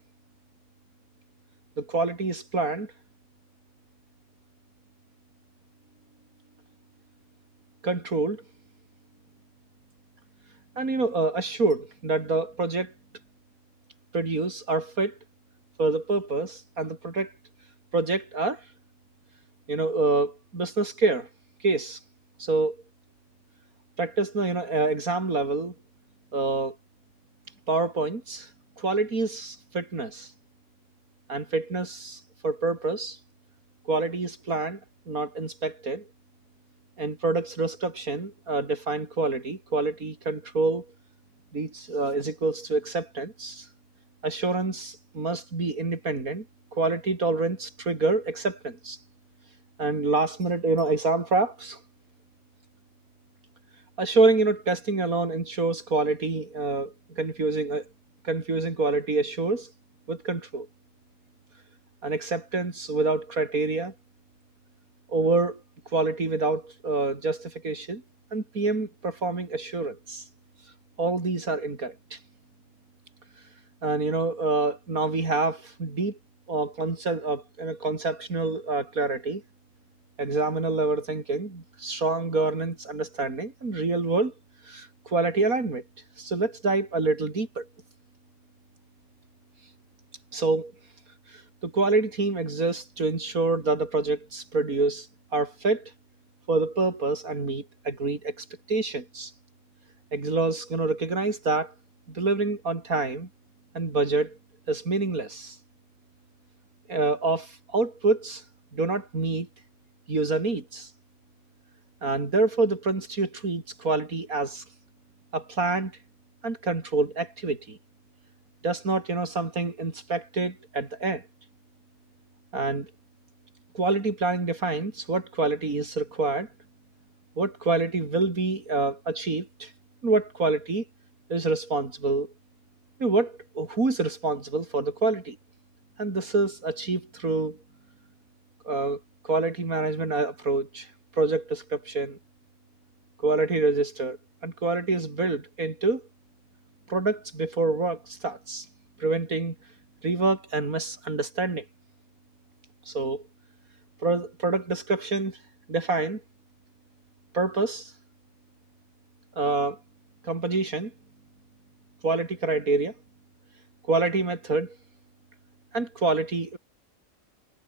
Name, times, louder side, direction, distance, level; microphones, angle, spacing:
voice 1, 1.8-2.9 7.8-8.4 10.8-12.9 14.1-15.1 15.8-17.3 17.9-18.6 19.7-21.3 21.6-22.0 22.4-22.8 24.0-25.7 26.3-26.8 27.7-28.5 28.8-30.3 31.3-33.2 33.9-34.8 35.1-36.0 37.0-40.9 41.5-43.7 44.2-46.5 46.7-49.0 49.8-51.8 54.0-57.9 58.2-59.7 60.1-60.7 62.0-63.9 65.1-65.6 65.9-68.0 68.3-70.2 71.0-72.2 73.8-76.2 76.5-79.4 80.2-84.3 84.6-85.8 86.2-87.7 90.3-90.7 91.3-95.1 95.3-95.9 96.5-99.3 100.1-101.7 102.1-103.3 103.7-104.4 104.7-105.6 106.9-108.4 108.7-109.5 110.1-110.9 112.0-114.6 115.3-115.9 116.4-117.8 118.6-121.2 122.5-122.9 123.7-126.5 127.4-129.7 130.0-130.8 131.3-132.3 133.0-135.4 136.0-137.6 138.6-139.0 139.2-140.9 141.2-142.2 143.2-144.2 144.4-146.0 146.9-148.7 149.0-149.5 150.0-151.6 152.9-153.2 154.0-155.4 155.7-156.2 157.3-157.9 159.4-159.8 160.2-160.9 162.0-162.9 163.9-164.7 165.7-166.6, right 3 dB, 80° right, 4.2 m, -27 dB
omnidirectional pair, 1.5 m